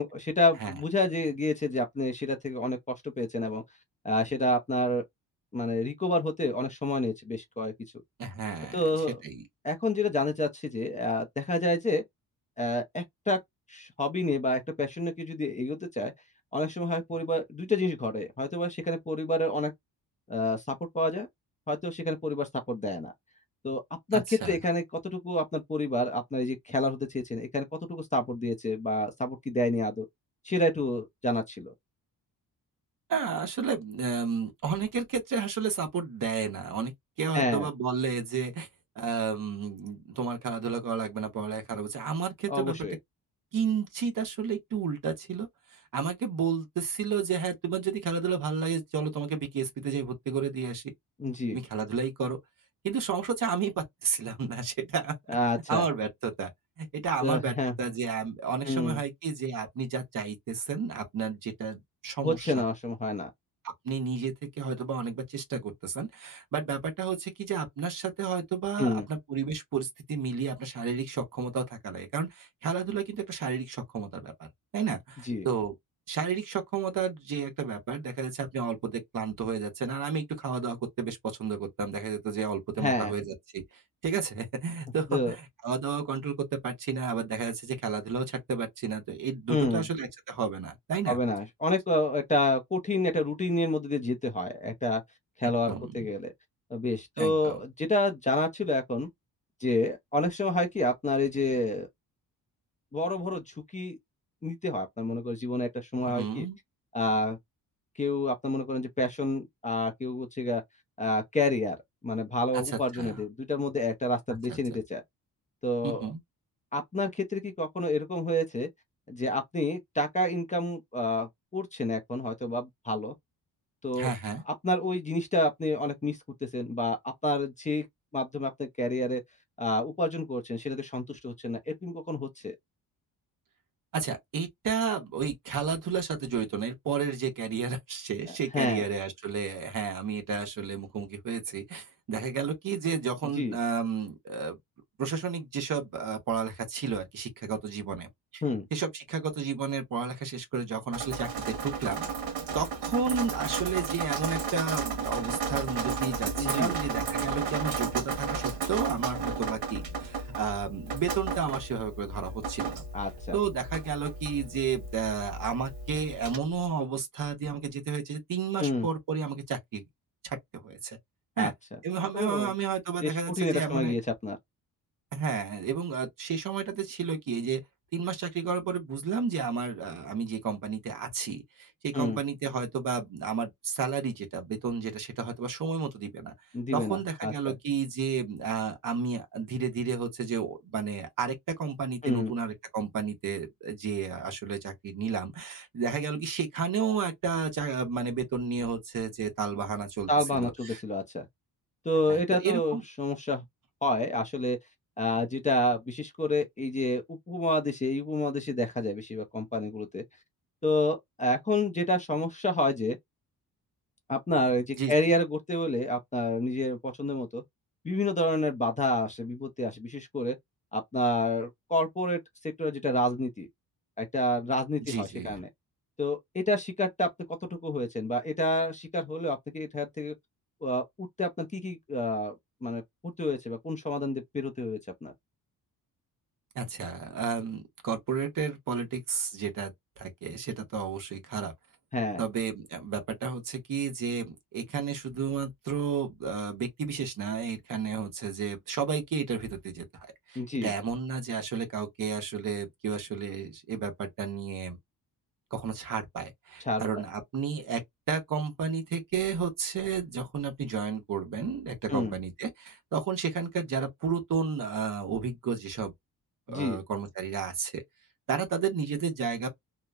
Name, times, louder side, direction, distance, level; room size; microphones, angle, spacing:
voice 1, 0.0-3.6 4.0-5.0 5.5-7.7 8.7-9.2 9.6-12.0 12.6-13.4 13.7-16.1 16.5-19.7 20.3-21.3 21.7-23.1 23.6-23.8 24.1-30.1 30.4-31.7 37.3-37.7 42.5-43.0 51.2-51.6 55.3-55.8 57.2-57.7 58.6-59.0 62.2-63.3 68.8-69.1 75.2-75.5 82.8-83.1 85.1-85.3 89.5-89.9 91.1-95.0 95.4-96.3 96.7-99.1 99.6-101.9 102.9-104.0 104.4-106.5 106.9-107.4 108.0-110.6 111.0-111.8 112.0-115.0 115.6-116.1 116.7-118.7 119.1-123.1 123.8-124.1 124.5-127.8 128.1-129.2 129.6-132.5 138.5-138.8 143.3-143.6 148.4-148.7 156.4-156.7 162.9-163.3 168.6-168.9 171.4-171.5 172.1-172.5 173.0-174.4 181.9-182.2 186.5-187.6 192.0-192.3 200.1-201.3 201.8-203.4 203.8-204.6 205.0-210.0 210.6-213.0 214.1-217.4 217.8-220.3 220.7-223.5 224.0-225.5 226.0-227.1 227.4-230.1 230.6-232.4 232.6-235.1 241.9-242.2 250.4-250.7 256.6-256.8 261.9-262.2 266.5-266.8, left 1 dB, 20° left, 0.5 m, -29 dB
voice 2, 8.2-8.8 9.2-9.4 24.1-24.6 33.1-36.9 37.2-38.7 39.0-42.9 43.5-45.5 45.7-50.8 51.5-52.4 52.8-55.4 55.7-56.5 56.8-62.6 63.6-74.3 74.7-75.7 76.1-83.6 84.0-91.2 95.4-95.9 97.2-97.6 106.0-106.6 112.5-113.2 114.5-114.6 115.8-116.2 123.9-124.4 133.9-144.6 145.0-148.4 148.7-152.1 152.5-162.8 163.3-169.8 170.2-170.4 170.6-171.0 171.4-171.5 171.8-173.9 175.1-177.6 177.9-186.3 186.7-200.8 202.1-202.8 214.8-214.9 224.9-225.4 236.5-241.5 242.2-254.8 255.5-257.8 258.1-265.9 266.5-267.8 268.3-269.5, right 6 dB, 55° right, 1.0 m, -32 dB
Drip, 150.9-166.4, right 5 dB, 80° right, 1.1 m, -34 dB
3.0 x 2.1 x 2.3 m
wide cardioid pair, 145°, 39 cm